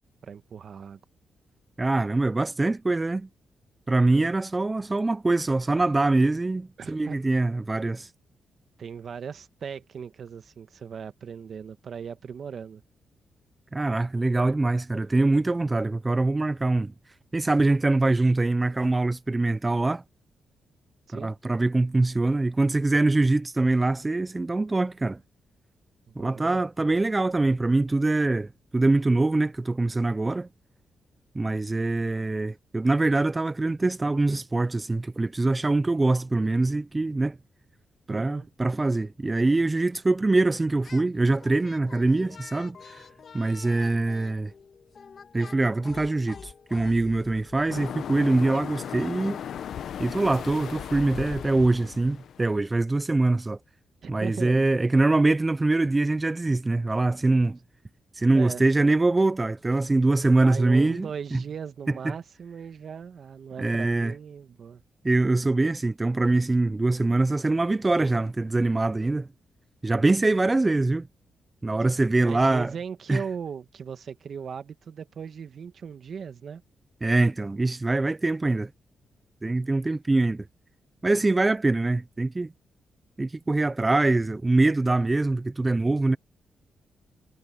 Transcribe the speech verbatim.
Pra empurrar a água. Caramba, é bastante coisa, né? Pra mim era só, só uma coisa, só, só nadar mesmo e sabia que tinha várias. Tem várias técnicas assim que você vai aprendendo pra ir aprimorando. Caraca, legal demais, cara. Eu tenho muita vontade. Qualquer hora eu vou marcar um. Quem sabe a gente não vai junto aí, marcar uma aula experimental lá, Sim, pra, pra ver como funciona. E quando você quiser ir no jiu-jitsu também lá, você, você me dá um toque, cara. Lá vamos. tá, tá bem legal também. Pra mim tudo é, tudo é muito novo, né? Que eu tô começando agora. Mas é. Eu, na verdade, eu tava querendo testar alguns esportes, assim, que eu falei, preciso achar um que eu gosto, pelo menos, e que, né, pra, pra fazer. E aí o jiu-jitsu foi o primeiro, assim, que eu fui. Eu já treino, né, na academia, você sabe? Mas é. Aí eu falei, ah, vou tentar jiu-jitsu, que um amigo meu também faz, aí fui com ele um dia lá, gostei e, e tô lá, tô, tô firme até, até hoje, assim, até hoje, faz duas semanas só. Mas é, é que normalmente no primeiro dia a gente já desiste, né? Fala, ah, se não, se não É, gostei, já nem vou voltar. Então, assim, duas semanas vai pra um, mim, dois dias no máximo e já ah, não é pra mim. E boa. eu, eu sou bem assim. Então, pra mim, assim, duas semanas tá sendo uma vitória já, não ter desanimado ainda. Já pensei várias vezes, viu? Na hora você vê É, lá. dizem que, o, que você cria o hábito depois de vinte e um dias, né? É, então, ixi, vai, vai tempo ainda. Tem, tem um tempinho ainda. Mas assim, vale a pena, né? Tem que, tem que correr atrás. O medo dá mesmo, porque tudo é novo, né?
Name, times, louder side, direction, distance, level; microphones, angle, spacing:
voice 1, 0.2-1.0 6.8-7.2 8.8-12.8 21.1-21.3 26.1-26.6 38.1-38.5 54.0-54.6 58.3-59.0 60.3-64.8 72.2-76.6, right 7 dB, 60° right, 1.4 m, -38 dB
voice 2, 1.8-3.3 3.9-8.1 13.7-16.9 17.3-20.0 21.1-25.2 26.2-30.5 31.3-37.4 38.1-43.1 43.3-44.5 45.3-49.4 50.0-53.6 54.1-57.6 58.1-61.4 61.9-62.0 63.6-64.1 65.0-69.3 69.8-71.1 71.6-72.7 73.1-73.2 77.0-78.7 79.4-80.4 81.0-82.5 83.2-86.2, right 2 dB, 20° right, 0.5 m, -23 dB
sound 1, 40.7-41.1 41.4-49.4, left 6 dB, 55° left, 1.5 m, -48 dB
sound 2, 47.7-52.6, left 9 dB, 75° left, 0.9 m, -36 dB
cardioid pair, 90°, 0 cm